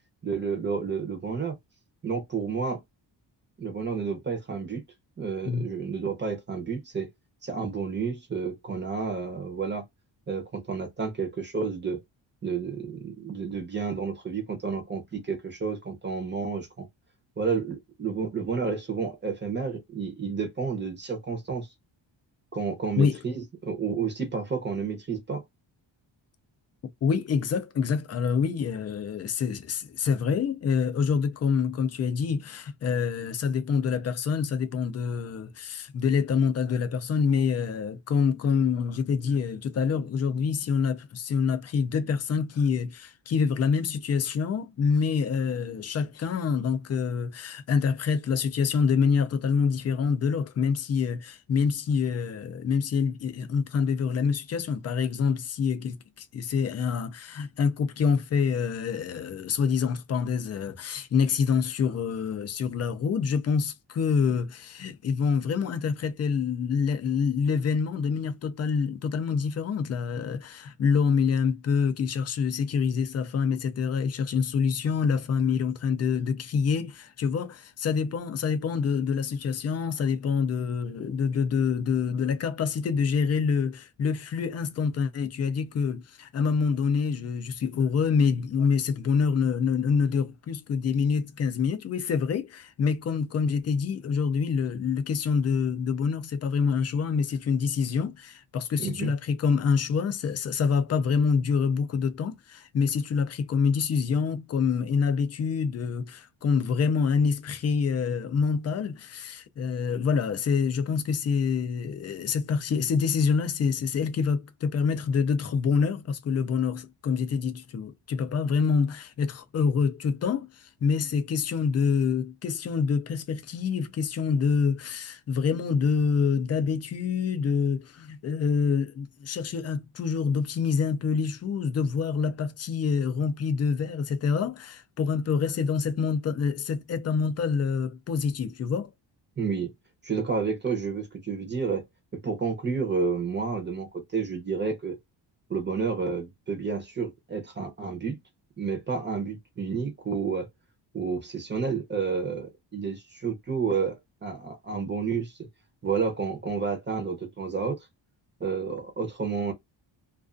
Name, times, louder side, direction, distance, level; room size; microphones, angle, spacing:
voice 1, 0.2-1.6 2.0-2.8 3.6-4.8 5.2-7.1 7.4-9.8 10.3-12.0 12.4-16.9 17.4-21.7 22.5-25.4 98.8-99.1 139.4-139.7 140.0-141.8 142.2-145.0 145.5-148.2 148.6-150.5 150.9-155.4 155.8-157.8 158.4-159.5, right 5 dB, 25° right, 0.7 m, -30 dB
voice 2, 27.0-138.9, left 6 dB, 35° left, 0.4 m, -26 dB
2.4 x 2.3 x 2.5 m
wide cardioid pair, 165°, 45 cm